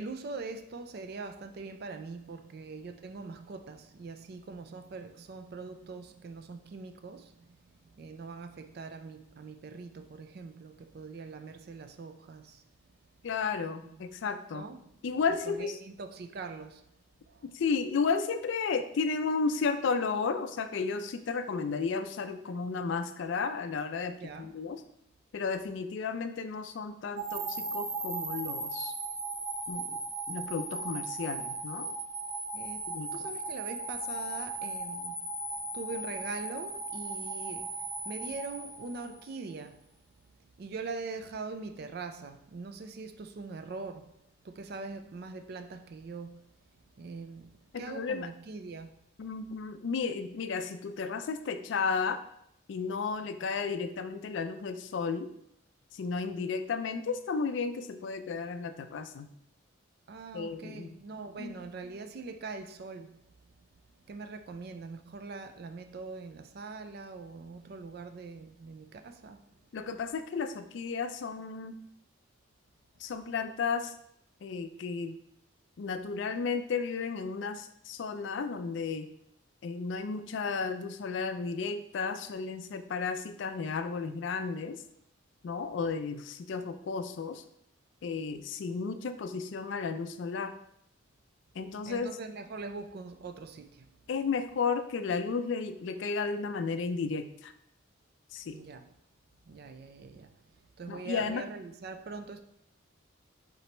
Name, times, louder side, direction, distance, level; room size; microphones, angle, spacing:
voice 1, 0.0-12.6 13.8-14.0 14.5-14.9 15.5-17.0 17.3-17.5 24.2-24.6 32.5-35.3 35.7-39.9 40.4-46.5 47.0-48.9 60.1-63.2 64.1-69.5 85.8-85.9 91.8-93.9 98.5-98.9 99.5-100.4 100.8-102.4, right 4 dB, 50° right, 0.3 m, -43 dB
voice 2, 13.2-14.7 15.0-15.8 17.4-24.8 25.3-28.9 29.7-30.0 30.3-31.9 32.9-33.1 47.7-48.3 49.2-52.2 52.7-55.3 55.9-59.3 60.3-61.0 61.4-61.6 69.7-71.8 73.0-73.9 74.4-75.2 75.8-79.1 79.6-84.8 85.4-87.4 88.0-90.5 91.6-92.1 94.1-97.5 98.3-98.6 100.9-101.4, left 5 dB, 60° left, 0.3 m, -33 dB
sound 1, 27.2-39.4, right 3 dB, 85° right, 1.1 m, -37 dB
3.9 x 3.0 x 4.3 m
head